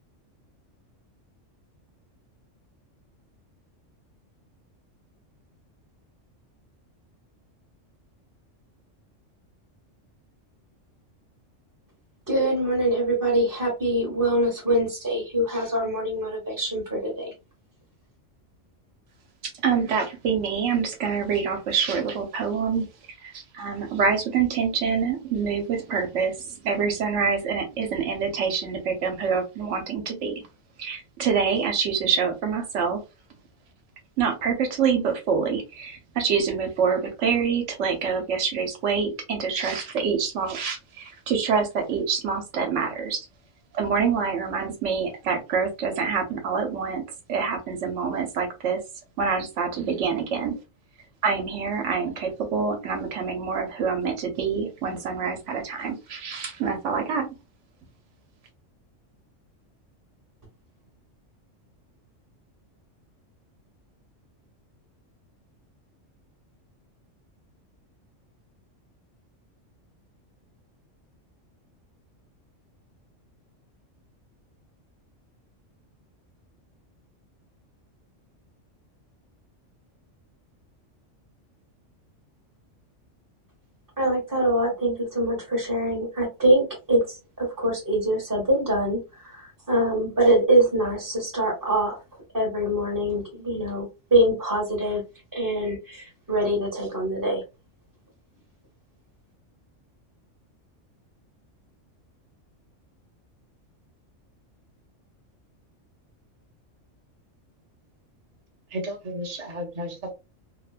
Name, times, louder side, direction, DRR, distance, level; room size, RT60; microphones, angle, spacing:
voice 1, 12.3-17.3 84.0-92.0 92.3-95.0 95.3-97.4, right 1 dB, 15° right, -1 dB, 1.1 m, -24 dB
voice 2, 19.6-22.9 23.2-30.4 30.8-33.0 34.2-43.3 43.7-47.0 47.3-48.8 49.2-50.6 51.2-57.3, right 6 dB, 75° right, 4 dB, 0.9 m, -26 dB
voice 3, 108.7-110.1, equal, 55° right, 1 dB, 0.4 m, -33 dB
2.7 x 2.1 x 2.3 m, 0.27 s
omnidirectional pair, 1.3 m